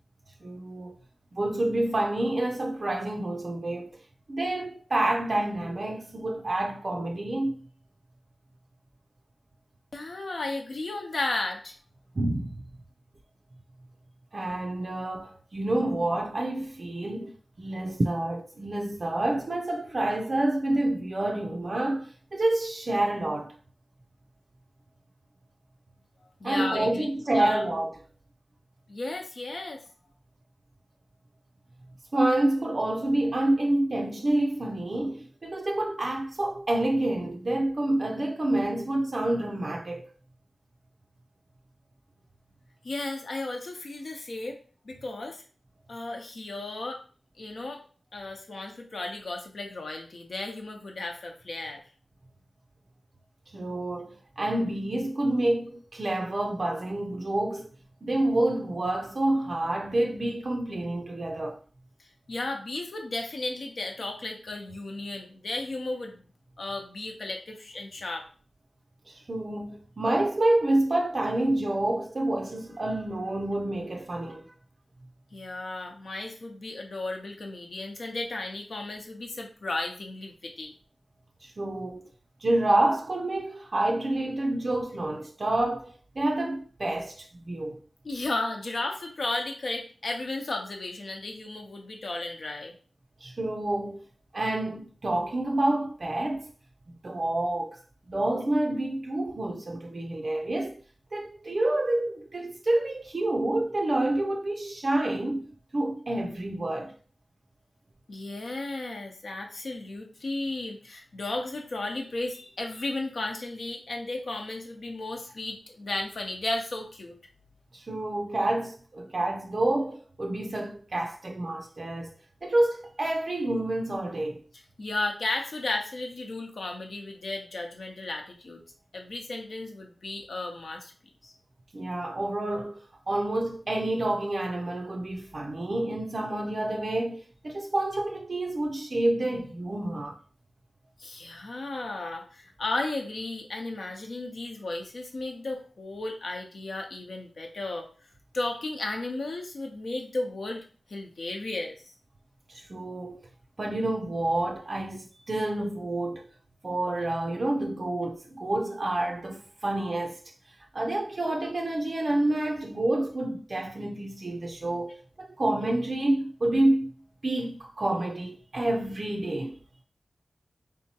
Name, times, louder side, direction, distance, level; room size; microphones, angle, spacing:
voice 1, 0.4-1.0 1.3-4.0 4.3-7.7 12.1-12.7 14.3-23.6 26.4-28.0 32.1-40.1 53.5-57.7 58.0-61.6 69.1-74.5 81.4-82.1 82.4-87.8 93.2-94.0 94.3-96.5 97.0-97.8 98.1-100.8 101.1-105.5 105.7-107.0 117.7-122.2 122.4-124.4 131.7-132.8 133.1-140.2 152.5-153.2 153.6-156.3 156.6-160.2 160.7-166.9 167.2-169.6, right 1 dB, 55° right, 0.4 m, -28 dB
voice 2, 9.9-11.8 26.4-27.6 28.9-29.9 42.8-44.6 44.8-45.4 45.9-47.0 47.4-47.8 48.1-51.8 62.0-66.2 66.6-68.3 75.3-80.7 88.0-92.7 108.1-117.2 124.8-128.6 128.9-130.9 131.2-131.3 141.0-147.9 148.3-150.6 150.9-151.7, left 2 dB, 70° left, 0.8 m, -34 dB
3.5 x 2.8 x 2.8 m
cardioid pair, 45°, 0 cm